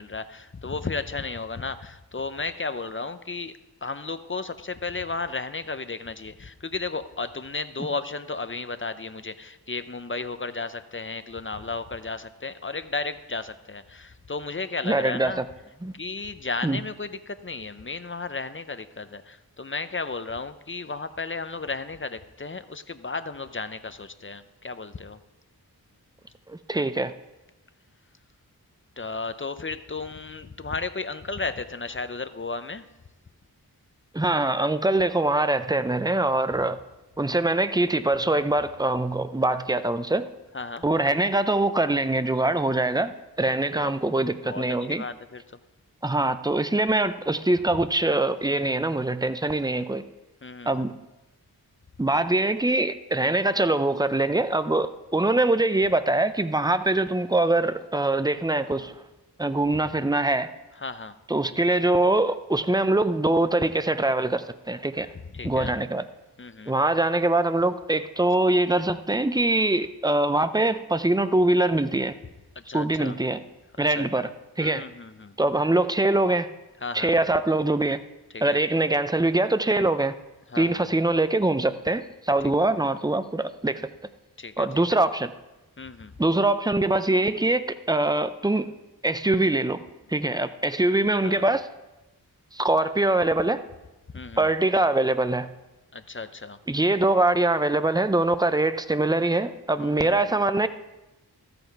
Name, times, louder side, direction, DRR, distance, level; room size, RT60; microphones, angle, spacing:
voice 1, 0.0-3.5 3.8-15.4 15.9-25.2 29.0-32.8 40.5-40.8 43.7-43.9 44.5-45.6 50.4-50.9 60.8-61.2 65.3-65.7 66.4-66.8 72.6-73.2 73.9-74.3 74.6-75.3 76.8-77.1 78.3-78.6 80.5-80.9 84.4-84.7 85.8-86.1 91.1-91.5 94.1-94.5 95.9-96.6 99.8-100.2, left 3 dB, 30° left, 12 dB, 0.6 m, -34 dB
voice 2, 14.8-15.4 15.8-15.9 16.6-16.8 26.5-27.1 34.1-36.8 37.2-40.3 40.8-45.0 46.0-50.0 50.7-50.9 52.0-59.0 59.4-60.5 61.3-65.1 65.4-66.0 66.7-72.1 72.7-73.4 73.8-74.3 74.6-74.8 75.4-76.5 76.9-78.0 78.4-80.1 80.6-83.9 84.6-85.3 86.2-88.7 89.0-89.8 90.1-91.6 92.5-93.6 94.4-95.5 96.7-100.7, right 2 dB, 10° right, 12 dB, 0.6 m, -23 dB
13.5 x 7.9 x 4.6 m, 1.0 s
wide cardioid pair, 50°, 38 cm